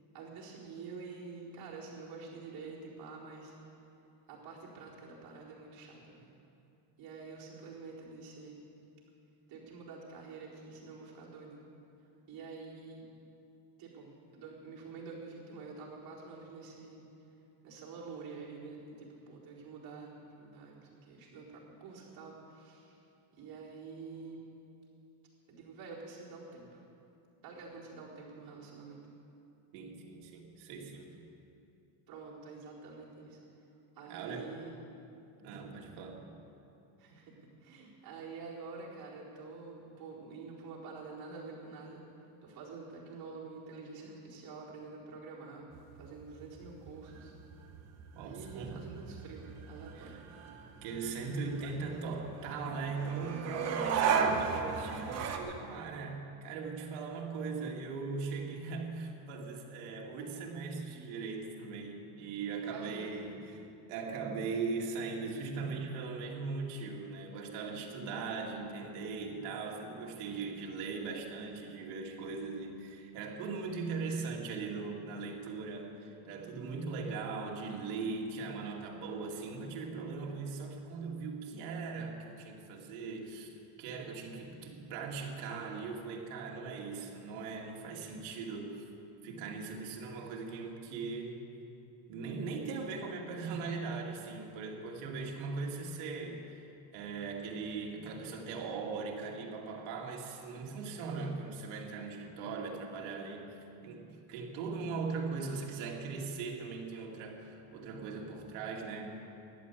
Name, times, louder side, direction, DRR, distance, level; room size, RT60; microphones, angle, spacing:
voice 1, 0.1-3.5 4.3-6.3 7.0-8.6 9.5-11.6 12.3-13.0 13.8-17.0 17.6-20.1 20.4-23.0 23.3-24.4 25.5-26.8 27.4-29.0 32.1-33.4 33.9-34.8 37.0-37.3 37.6-42.0 42.4-45.7 45.9-47.3 48.2-50.2 62.7-63.4, right 4 dB, 50° right, -6 dB, 4.3 m, -47 dB
voice 2, 29.7-31.1 34.1-34.6 35.4-36.3 48.1-48.8 49.9-50.2 50.8-63.6 63.9-88.8 89.2-91.4 92.1-96.6 96.9-103.5 103.8-109.1, right 4 dB, 90° right, 0 dB, 2.4 m, -39 dB
sound 1, 45.7-55.4, right 6 dB, 35° right, 1.1 m, -36 dB
15.0 x 11.0 x 8.4 m, 2.8 s
cardioid pair, 170°, 46 cm